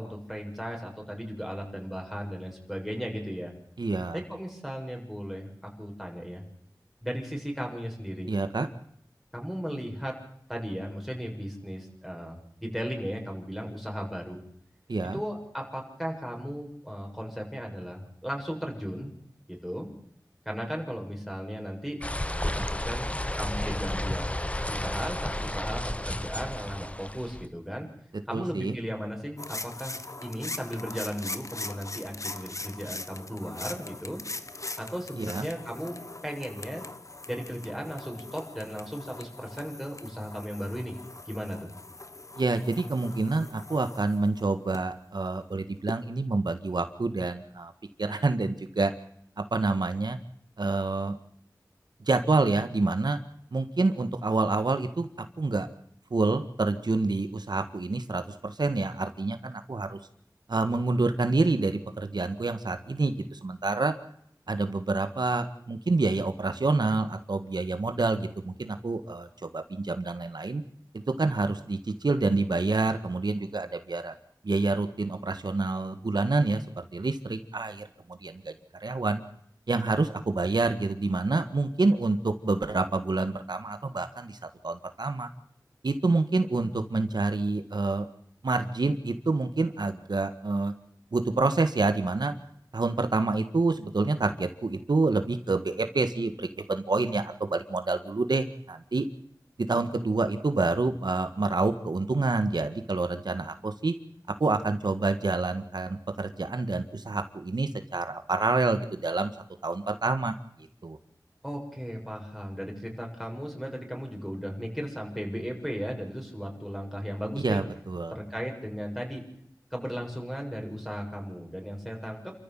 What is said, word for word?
untuk franchise atau tadi juga alat dan bahan dan lain sebagainya gitu ya. Tapi Iya. kok misalnya boleh aku tanya ya, dari sisi kamunya sendiri, Iya, Kak? kamu melihat tadi ya, maksudnya nih bisnis, eee, detailing ya, kamu bilang usaha baru. Itu Iya. apakah kamu, eee, konsepnya adalah langsung terjun gitu? Karena kan kalau misalnya nanti ditakutkan kamu pegang dua perusahaan, satu usaha, satu kerjaan malah nggak fokus gitu kan. Kamu Betul lebih sih. pilih yang mana sih? Apakah ini sambil berjalan dulu kemudian nanti akhirnya kerjaan kamu keluar gitu? Atau Iya. sebenarnya kamu pengennya dari kerjaan langsung stop dan langsung seratus persen ke usaha kamu yang baru ini? Gimana tuh? Ya, jadi kemungkinan aku akan mencoba, eee, boleh dibilang ini membagi waktu dan, eee, pikiran dan juga, apa namanya, eee, jadwal ya, di mana mungkin untuk awal-awal itu aku nggak full terjun di usahaku ini seratus persen ya, artinya kan aku harus, eee, mengundurkan diri dari pekerjaanku yang saat ini gitu. Sementara ada beberapa mungkin biaya operasional atau biaya modal gitu, mungkin aku, eee, coba pinjam dan lain-lain, itu kan harus dicicil dan dibayar, kemudian juga ada biara biaya rutin operasional bulanan ya, seperti listrik, air, kemudian gaji karyawan, yang harus aku bayar gitu. Di mana mungkin untuk beberapa bulan pertama atau bahkan di satu tahun pertama, itu mungkin untuk mencari, eee, margin itu mungkin agak, eee, butuh proses ya, di mana tahun pertama itu sebetulnya targetku itu lebih ke B E P sih, break even point ya, atau balik modal dulu deh, nanti di tahun kedua itu baru, eee, meraup keuntungan. Jadi kalau rencana aku sih, aku akan coba jalankan pekerjaan dan usahaku ini secara paralel gitu dalam satu tahun pertama, gitu. Oke, paham. Dari cerita kamu, sebenarnya tadi kamu juga udah mikir sampai B E P ya, dan itu suatu langkah yang bagus Iya, nih, betul. terkait dengan tadi, keberlangsungan dari usaha kamu. Dan yang saya tangkep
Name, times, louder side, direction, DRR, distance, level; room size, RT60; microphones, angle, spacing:
voice 1, 0.0-3.5 4.1-5.5 5.8-6.4 7.0-8.3 9.3-10.2 10.5-14.4 15.1-19.1 19.5-19.9 20.5-22.0 22.4-23.1 23.4-24.3 24.7-27.9 28.3-34.2 34.8-36.8 37.3-40.9 41.3-41.7 111.4-117.6 118.1-119.3 119.7-122.3, equal, ahead, 1 dB, 7.3 m, -36 dB
voice 2, 3.8-4.2 8.3-8.7 14.9-15.2 28.3-28.7 35.2-35.4 42.4-47.7 48.0-48.9 49.5-50.2 50.6-51.2 52.1-53.2 53.5-55.1 55.4-55.7 56.1-60.0 60.5-63.9 64.5-70.6 71.1-74.1 74.4-78.5 78.8-79.2 79.7-84.4 84.6-85.3 85.8-88.1 88.4-90.7 91.1-92.3 92.7-99.0 99.6-103.9 104.4-109.3 109.6-110.3 110.8-111.0 117.4-118.1, right 3 dB, 85° right, 8 dB, 1.6 m, -27 dB
sound 1, 22.0-27.5, left 1 dB, 20° left, 1.0 m, -32 dB
sound 2, 29.4-44.8 45.9-46.0, left 2 dB, 50° left, 1.3 m, -41 dB
29.0 x 14.0 x 7.6 m, 0.69 s
wide cardioid pair, 55°, 7 cm